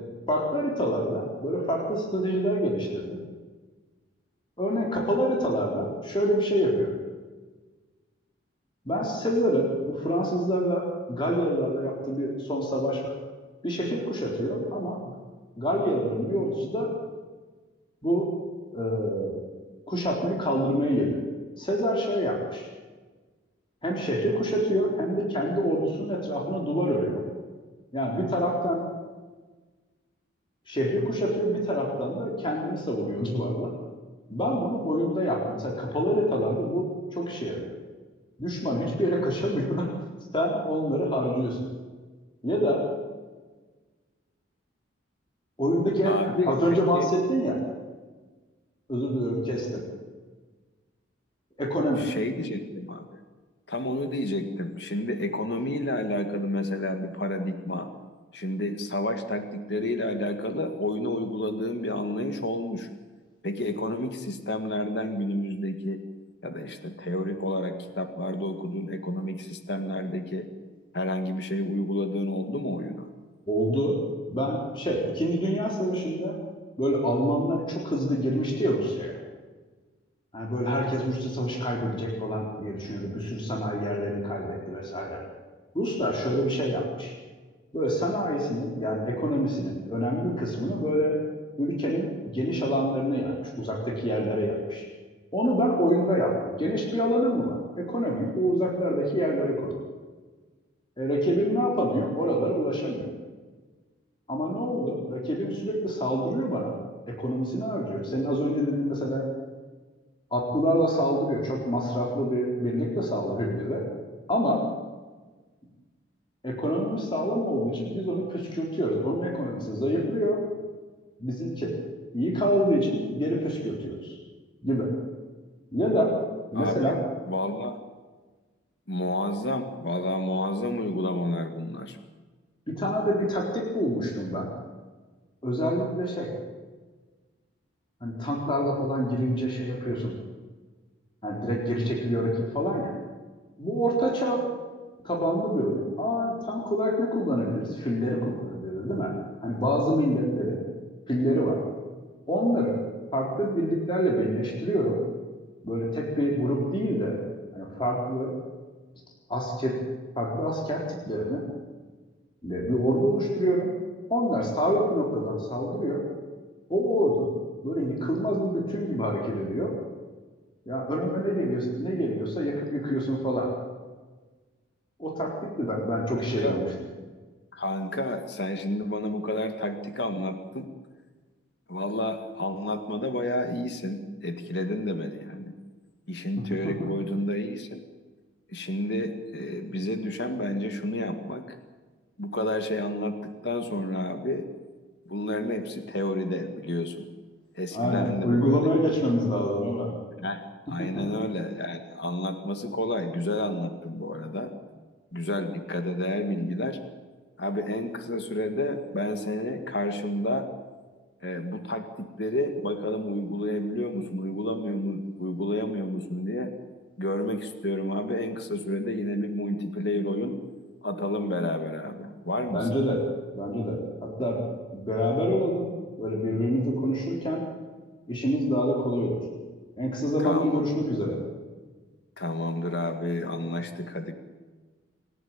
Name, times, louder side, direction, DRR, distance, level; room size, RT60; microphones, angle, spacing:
voice 1, 0.3-3.2 4.6-7.0 8.8-13.1 13.6-15.1 15.6-16.9 18.0-18.3 18.7-19.4 19.9-21.2 21.6-22.7 23.8-27.2 27.9-28.8 30.7-33.7 34.3-37.7 38.4-39.9 40.3-41.7 42.4-42.9 45.6-47.6 48.9-49.8 51.6-52.0 73.5-74.0 74.3-76.4 76.8-79.1 80.3-85.2 85.7-87.1 87.7-91.2 91.6-94.8 95.3-99.8 101.0-103.1 104.3-106.8 107.1-109.3 110.3-113.8 114.3-114.6 116.4-120.4 121.2-121.8 122.1-124.1 124.6-124.9 125.7-126.2 126.5-127.0 132.7-134.5 135.4-136.3 138.0-140.2 141.2-142.9 143.6-144.5 145.0-149.1 149.4-150.6 151.1-151.6 152.3-152.8 153.1-155.0 155.6-157.2 157.5-158.3 159.3-159.8 160.2-161.4 162.4-163.7 164.1-166.0 166.7-167.3 167.6-169.7 170.7-173.5 175.0-176.7 197.7-200.0 200.8-201.0 222.5-223.0 223.3-224.4 224.7-225.7 226.0-227.4 228.1-229.2 229.8-231.2, equal, 25° left, -1 dB, 4.2 m, -27 dB
voice 2, 46.0-47.1 52.0-53.1 53.7-57.9 58.3-62.9 63.4-66.0 66.4-70.5 70.9-73.1 126.5-126.9 127.3-127.8 128.9-132.0 176.2-176.6 177.5-180.7 181.7-185.5 186.1-187.8 188.5-191.4 192.2-194.4 195.1-197.1 197.6-198.7 200.2-200.4 200.7-204.5 205.1-206.8 207.4-210.5 211.2-216.5 217.0-220.4 220.8-222.7 230.2-230.6 232.2-234.1, left 1 dB, 60° left, 7 dB, 2.0 m, -30 dB
28.0 x 11.0 x 8.9 m, 1.3 s
head